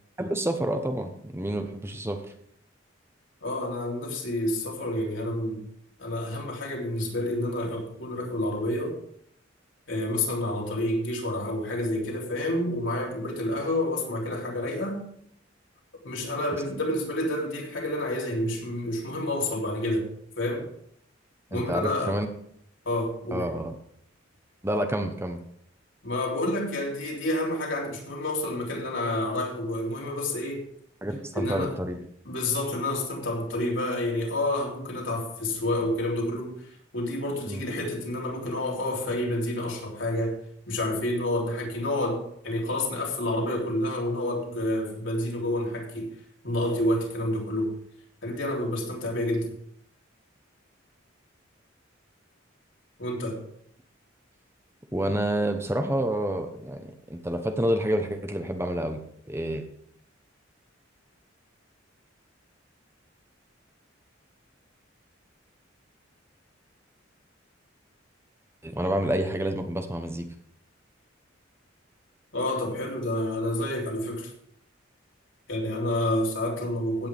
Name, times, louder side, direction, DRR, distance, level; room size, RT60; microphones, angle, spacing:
voice 1, 0.2-2.2 21.5-22.3 23.3-23.7 24.6-25.4 31.0-32.0 37.5-37.6 54.9-59.0 59.3-59.6 68.6-70.3, right 1 dB, 15° right, 6 dB, 1.0 m, -28 dB
voice 2, 3.4-5.7 6.0-9.0 9.9-15.0 16.0-20.1 20.4-20.7 21.5-22.2 22.9-23.5 26.0-30.7 31.3-31.8 32.3-40.4 40.7-46.1 46.4-47.7 48.2-49.5 53.0-53.4 72.3-74.3 75.5-77.1, left 1 dB, 65° left, -1 dB, 3.5 m, -29 dB
16.0 x 8.8 x 3.6 m, 0.69 s
head